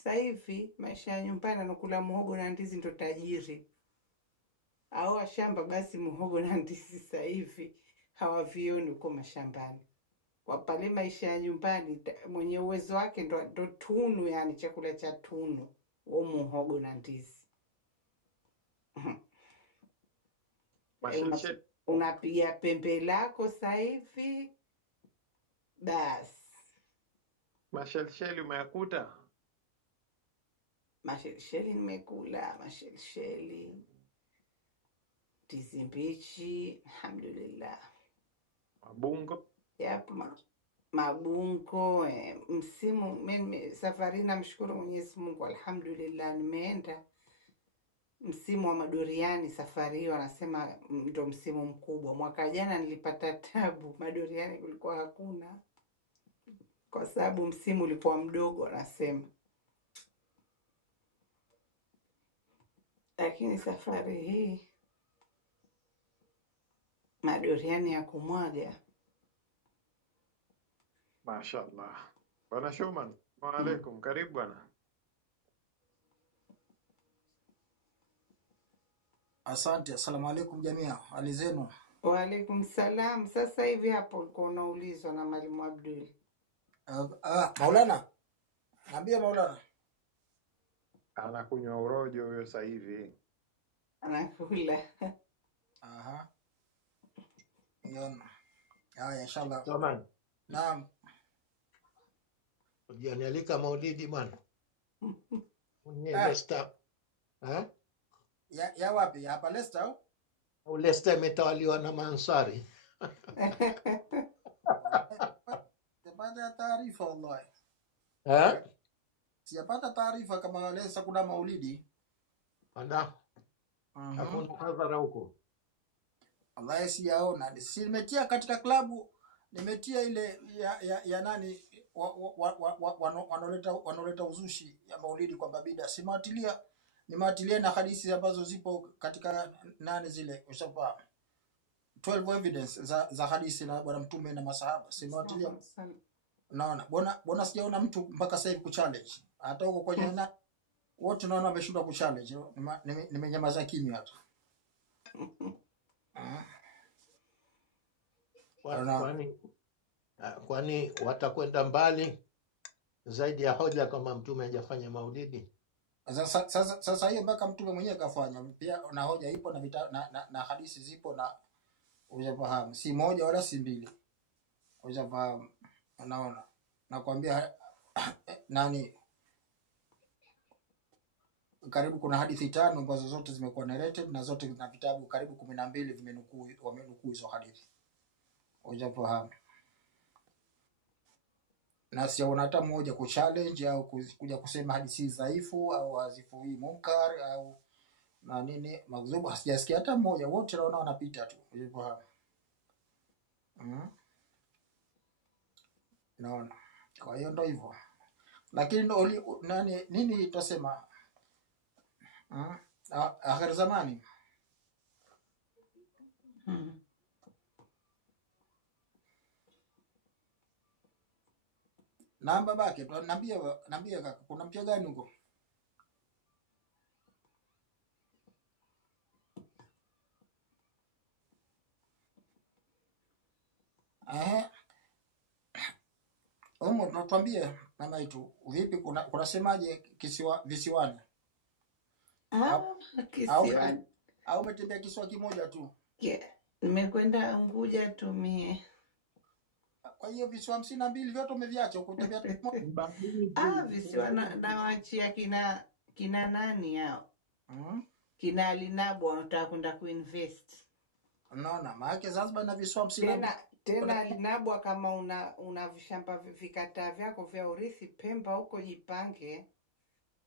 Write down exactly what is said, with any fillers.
Sasa hivi maisha ya nyumbani anakula muhogo na ndizi ndo tajiri. Hao wa shamba basi muhogo na ndizi sasa hivi hawavioni huko mashambani. Kwa pale maisha ya nyumbani mwenye uwezo wake ndo, ndo tunu, yani chakula cha tunu wa muhogo na ndizi. Una, unapiga pembe lako sasa hivi basi. Mashelsheli umeyakuta? Mashelsheli nimekula, mashelsheli. Ndizi mbichi, alhamdulillah. Mabungo? Yapo ma, mabungo, eh, msimu, mimi safari namshukuru Mwenyezi Mungu, alhamdulillah nimeenda. Msimu wa madoriani safari wanasema ndo msimu mkubwa. Mwaka jana nilipata tabu, madoriani kulikuwa hakuna. Kwa sababu msimu ulikuwa mdogo nasema. Lakini safari hii madoriani ya kumwaga. Mashaallah. Bwana Shoman, wa alaikum, hmm. Karibu bwana. Asante, assalamu alaikum jamia, hali zenu? Wa alaikum salam. Sasa hivi hapo ulikuwa unaulizwa na Mwalimu Abdul. Uh, ah, Maulana. Naambia Maulana. Anakunywa urojo huyo sasa hivi. Anakula. Aha. Yona. Haya inshallah. Tamam. Naam. Ujanialika maulidi bwana. Unye Leicester. Eh? Ya ya wapi? Hapa Leicester? Au Leicester imetawaliwa na Maansari. Sijapata taarifa wallahi. Eh? Sijapata taarifa kama Leicester kuna maulidi. Ana. Mhm. Hakuna hadhara huko. Allah sijaona. Si nimetia katika klabu, nimetia ile ya ya, ya nani wanoleta wanoleta uzushi ya maulidi kwamba bida. Simatilia nimatilia na hadithi ambazo zipo katika nane zile ushafahamu. twelve evidence za za hadithi na bwana mtume na masahaba. Simatilia. Naona bona bona sijaona mtu mpaka sasa hivi kuchallenge. Hata huko kwenye hmm. na wote naona wameshuka kuchallenge. Nimenyamaza kimya hata. Kwani kwani watakwenda mbali zaidi ya hoja kama mtume hajafanya maulidi? Sasa sasa sasa hiyo mpaka mtume mwenyewe kafanya pia, na hoja ipo na vita, na, na, na hadithi zipo na unafahamu, si moja wala si mbili. Unafahamu, unaona nakwambia nani karibu kuna hadithi tano ambazo zote zimekuwa narrated na zote na vitabu karibu kumi na mbili vimenukuu wamenukuu hizo hadithi. Unafahamu, na siona hata mmoja ku challenge au kuja kusema hadithi dhaifu au hazifu hii munkar au na nini magzubu, sijasikia hata mmoja. Wote naona wanapita tu. Unafahamu, mhm naona. Kwa hiyo ndio hivyo, lakini ndo nani nini tutasema mhm akhir zamani. Mhm. Na babake tunaambia naambia kaka kuna mpya gani huko? Eh. Omo tunatuambia mama yetu vipi, kuna kunasemaje kisiwa visiwani? Ah, kisiwani. Au umetembea kisiwa kimoja tu? Yeah, nimekwenda Unguja tu mie. Kwa hiyo visiwa hamsini na mbili vyote umeviacha ukutembea tu? Ah, visiwa na naachia kina kina nani hao? Mhm. Kina Alinabo wanataka kwenda kuinvest. Unaona, maana Zanzibar na visiwa hamsini na mbili. Tena Alinabo kama una una vishamba vikata vyako vya urithi Pemba huko jipange.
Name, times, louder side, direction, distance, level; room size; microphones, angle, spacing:
voice 1, 0.0-3.6 4.9-7.7 8.2-9.8 10.5-15.7 16.1-17.2 19.0-19.2 19.4-19.5 21.1-21.4 21.9-24.5 25.8-26.3 31.0-33.8 35.5-37.9 39.8-40.3 40.9-47.0 48.2-55.6 56.5-56.6 56.9-59.2 59.9-60.0 63.2-64.6 67.2-68.8 73.6-73.8 82.0-86.1 94.0-95.1 105.0-105.4 113.4-114.3 145.2-145.9 150.0-150.1 155.1-155.5 216.0-216.7 242.3-242.8 243.1-243.8 246.0-246.3 246.6-248.7 252.0-252.6 253.4-255.6 256.0-257.0 258.2-260.6 263.0-263.4 263.7-269.4, left 2 dB, 50° left, 0.6 m, -34 dB
voice 2, 21.0-21.5 21.9-22.0 27.7-29.2 38.8-39.4 71.2-72.1 72.5-73.1 73.4-74.7 91.2-93.1 252.6-254.5, right 8 dB, 90° right, 1.0 m, -37 dB
voice 3, 79.5-81.8 86.9-88.0 88.9-89.6 95.8-96.2 97.8-98.4 99.0-99.7 100.5-101.1 106.1-106.3 108.5-109.9 116.1-117.4 118.5-118.6 119.5-121.8 124.0-124.5 126.6-129.0 129.5-136.6 137.1-140.9 142.0-145.5 146.5-150.3 151.0-154.2 156.1-156.8 158.7-159.1 166.1-171.3 172.1-173.9 174.8-175.5 176.0-176.4 176.9-178.9 181.6-187.5 188.6-189.3 191.9-197.5 198.2-202.0 203.6-203.9 206.2-207.9 208.5-211.0 212.0-212.6 212.9-214.2 222.2-225.1 234.1-234.5 235.5-235.7 236.6-241.0 242.5-242.6 243.3-243.7 244.3-245.7 250.0-252.5 257.5-257.8 261.3-263.3 263.8-263.9, right 6 dB, 70° right, 1.0 m, -33 dB
voice 4, 99.7-100.0 100.5-100.6 102.9-104.3 105.9-106.6 107.4-107.7 110.7-112.6 113.0-113.1 114.7-115.6 118.3-118.6 122.8-123.1 124.2-125.3 158.6-159.3 160.2-162.1 163.1-165.4, left 7 dB, 85° left, 1.0 m, -31 dB
2.9 x 2.4 x 2.7 m
omnidirectional pair, 1.5 m